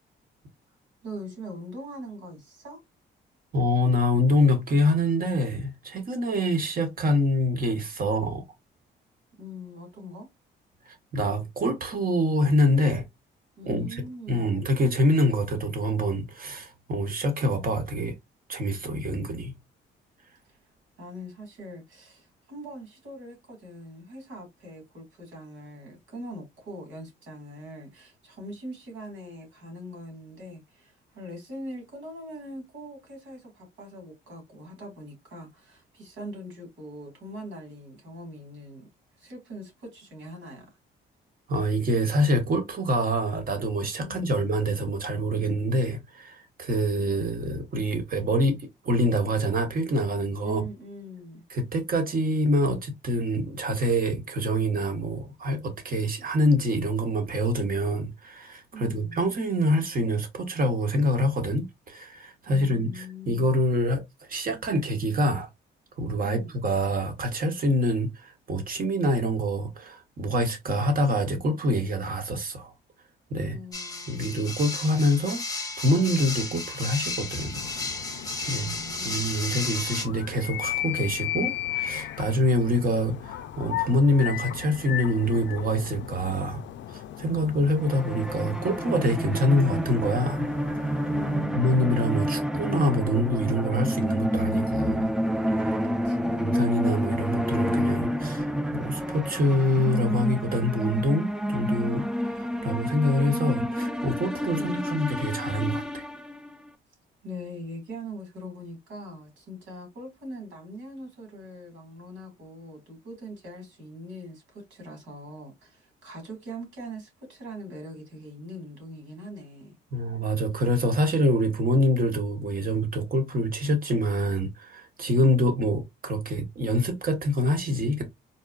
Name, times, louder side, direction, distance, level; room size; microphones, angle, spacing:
voice 1, 1.0-2.8 9.4-10.3 13.6-14.7 21.0-38.9 39.2-40.7 44.0-44.4 50.4-51.4 58.7-59.2 62.5-63.5 66.2-66.6 73.5-74.4 78.4-79.3 91.1-92.1 96.0-96.6 104.5-105.1 107.2-119.7, equal, 80° right, 2.3 m, -42 dB
voice 2, 3.5-8.4 10.9-13.0 13.7-14.0 14.3-18.1 18.5-19.5 41.5-50.7 51.5-64.0 64.3-65.5 66.0-72.7 73.3-73.6 74.1-75.4 75.8-77.7 78.5-78.7 79.0-86.6 86.9-90.5 90.7-91.0 91.5-95.1 95.5-95.7 96.4-98.5 98.8-106.0 119.9-128.0, equal, 45° right, 1.1 m, -25 dB
sound 1, 73.7-80.0, left 3 dB, 15° left, 0.8 m, -33 dB
sound 2, 77.5-91.5, left 12 dB, 65° left, 0.4 m, -36 dB
sound 3, 87.8-106.5, equal, 5° right, 0.3 m, -29 dB
4.2 x 2.1 x 2.3 m
cardioid pair, 90°, 20 cm